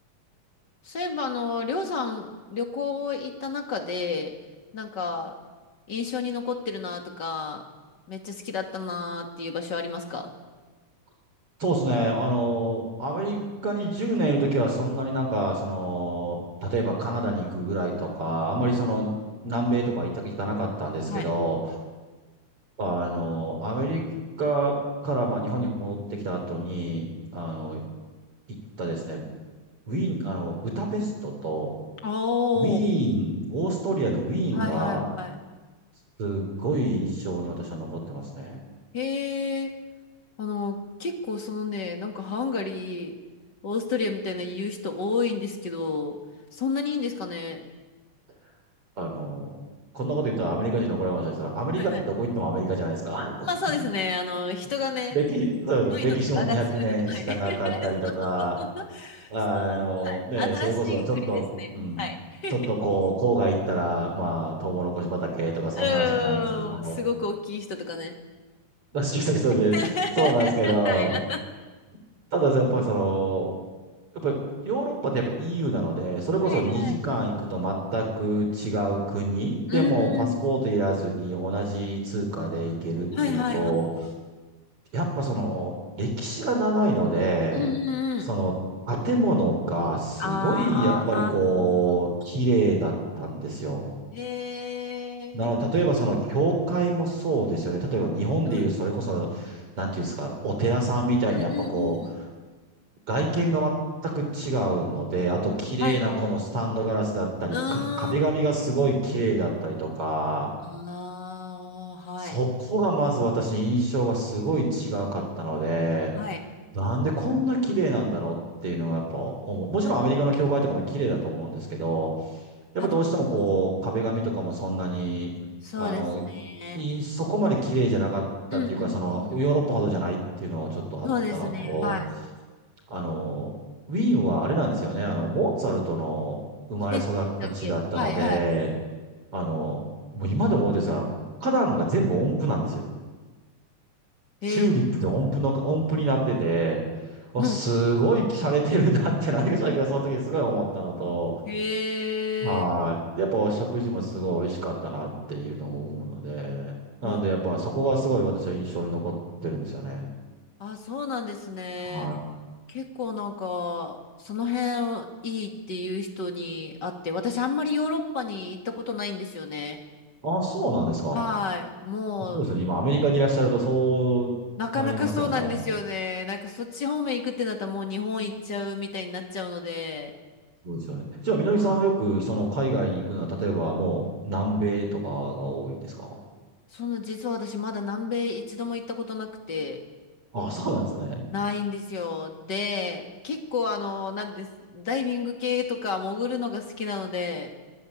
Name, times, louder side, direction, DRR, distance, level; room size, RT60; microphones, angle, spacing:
voice 1, 0.8-4.3 4.7-5.3 5.9-7.6 8.1-10.3 18.7-19.1 21.1-21.3 32.0-32.8 34.5-35.3 38.9-39.7 40.4-43.1 43.6-46.2 46.5-47.6 51.7-52.0 53.4-55.2 55.9-58.1 58.4-61.7 62.0-62.6 65.8-68.1 69.5-71.4 76.4-76.9 79.7-80.4 83.1-83.8 87.5-88.3 90.2-91.9 94.1-95.5 98.5-98.7 101.3-102.2 105.8-106.2 107.5-108.3 110.6-112.4 116.2-116.4 122.8-123.3 125.6-126.8 128.5-129.4 131.0-132.1 136.9-138.4 144.4-144.7 147.4-147.6 151.5-152.6 157.0-157.2 160.6-162.1 162.7-169.8 171.1-172.5 174.6-180.1 181.5-181.6 186.7-189.8 191.3-194.5 194.7-197.5, left 5 dB, 35° left, 3 dB, 2.8 m, -30 dB
voice 2, 11.6-19.1 19.4-21.8 22.8-24.0 24.4-24.8 25.0-27.8 28.5-29.3 29.9-31.8 32.5-35.1 36.2-38.6 49.0-49.5 49.9-53.5 55.1-58.6 59.3-62.1 62.5-67.0 68.9-71.2 72.3-73.5 74.1-83.9 84.9-87.7 88.2-88.5 88.9-93.9 95.3-102.0 103.1-103.7 104.0-110.5 112.2-116.1 116.7-118.4 118.6-122.4 122.7-125.3 125.8-126.2 126.7-128.2 128.5-132.0 132.9-133.5 133.9-136.4 136.7-137.2 137.5-138.7 139.3-139.8 140.1-141.0 141.4-142.9 144.4-146.8 147.1-151.4 152.4-156.8 157.0-159.1 159.4-160.1 161.8-162.2 170.2-171.2 172.3-174.3 174.7-175.5 180.6-186.2 190.3-191.2, right 2 dB, 45° right, 2 dB, 4.5 m, -26 dB
24.0 x 22.0 x 8.9 m, 1.3 s
omnidirectional pair, 3.5 m